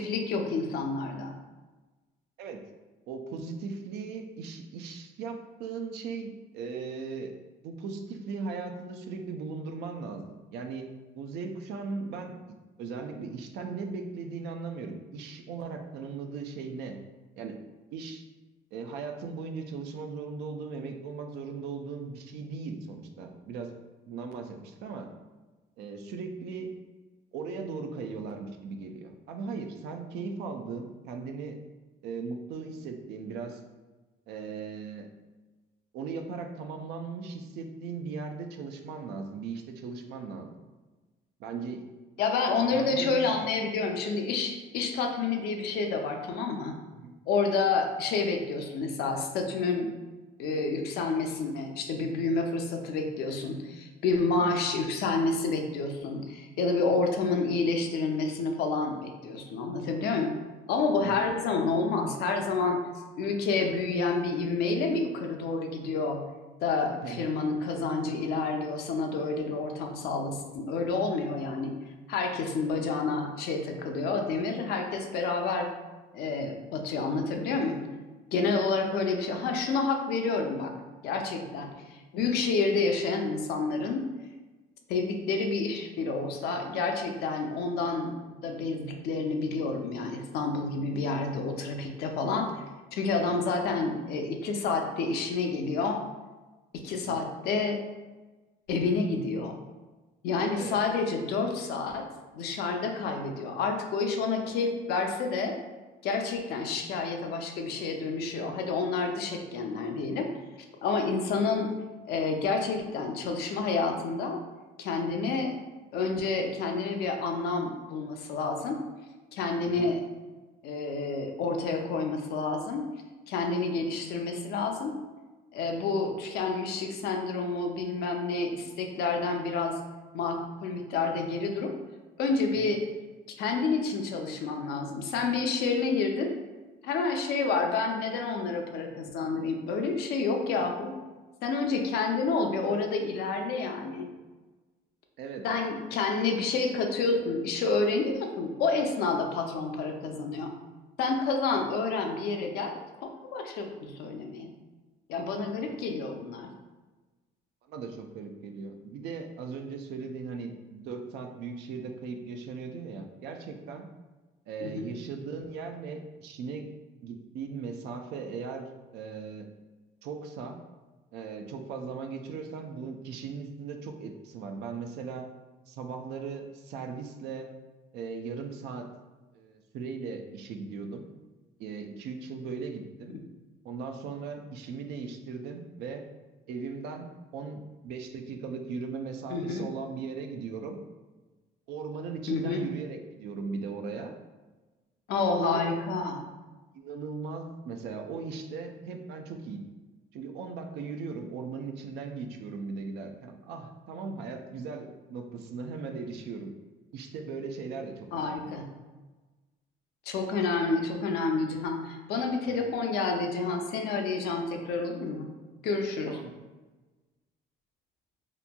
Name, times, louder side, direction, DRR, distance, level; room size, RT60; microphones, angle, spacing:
voice 1, 0.0-1.3 42.2-46.8 47.3-49.9 50.4-60.3 60.7-62.8 63.2-66.2 66.6-71.7 72.1-75.7 76.1-77.9 78.3-80.7 81.0-81.7 82.1-84.1 84.9-88.1 88.4-92.6 92.9-96.0 96.7-97.8 98.7-99.5 100.2-102.1 102.3-105.6 106.0-110.3 110.8-111.7 112.1-114.4 114.8-115.5 115.9-118.8 119.3-120.0 120.6-122.9 123.3-124.9 125.5-129.8 130.1-131.7 132.2-132.8 133.4-136.3 136.8-140.9 141.4-144.1 145.4-150.5 151.0-154.5 155.1-156.5 164.6-164.9 183.1-183.2 189.3-189.6 192.3-192.6 195.1-196.2 208.1-208.7 210.1-215.3 215.6-216.2, left 4 dB, 70° left, 4 dB, 0.4 m, -29 dB
voice 2, 3.1-7.3 7.6-10.9 11.1-12.4 12.8-17.0 17.4-17.6 17.9-18.2 18.7-23.7 24.1-25.1 25.8-26.7 27.3-31.6 32.0-33.6 34.3-35.1 35.9-40.5 41.4-41.8 42.5-43.3 46.9-47.2 54.3-54.5 61.0-61.2 67.0-67.2 93.1-93.4 97.1-97.2 100.5-100.8 119.6-119.9 132.5-132.7 140.6-140.7 145.2-145.5 155.6-155.8 157.7-163.8 164.5-166.7 167.0-169.5 170.0-170.6 171.1-175.3 175.7-177.5 177.9-178.9 179.3-181.0 181.6-183.1 183.6-186.0 186.5-190.8 191.7-194.1 195.4-195.6 196.7-199.6 200.1-206.5 206.9-208.5 212.4-212.6 216.1-216.3, right 5 dB, 80° right, 5 dB, 0.4 m, -38 dB
2.9 x 2.5 x 2.2 m, 1.2 s
cardioid pair, 110°, 17 cm